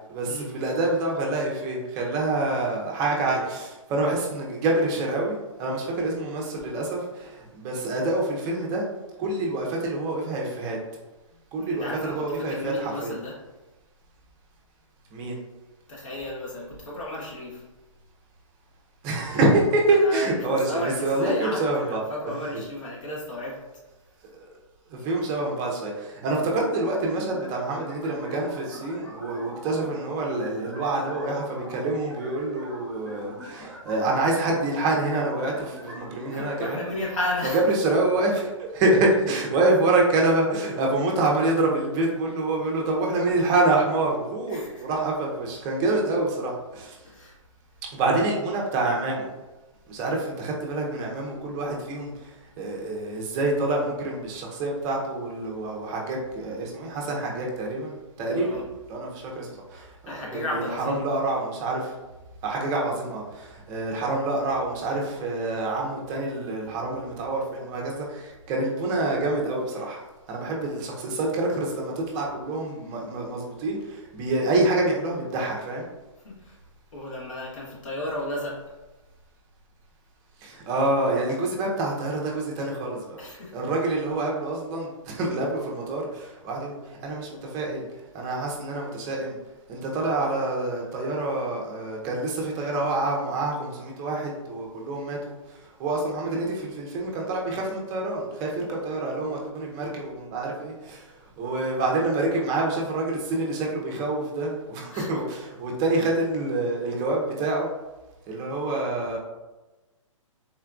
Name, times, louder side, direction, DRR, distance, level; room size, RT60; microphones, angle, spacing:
voice 1, 0.1-8.9 9.2-10.8 11.5-13.1 15.1-15.4 19.0-22.0 24.3-24.5 24.9-36.9 37.7-47.0 47.9-49.3 49.9-58.6 58.9-61.9 62.4-75.9 80.4-83.2 83.5-87.8 88.1-89.4 89.7-95.2 95.5-107.7 108.3-109.2, right 2 dB, 20° right, -1 dB, 0.5 m, -27 dB
voice 2, 11.7-13.4 15.9-17.6 19.9-23.6 36.1-37.9 43.2-43.3 44.5-44.9 47.0-47.4 58.3-58.7 60.1-61.1 76.2-76.6 76.9-78.6 83.2-83.5 104.9-105.2, left 1 dB, 70° left, -4 dB, 1.2 m, -33 dB
sound 1, 26.4-36.3, equal, 5° left, 1.0 m, -43 dB
3.7 x 2.3 x 2.3 m, 1.1 s
hypercardioid pair, 140°, 17 cm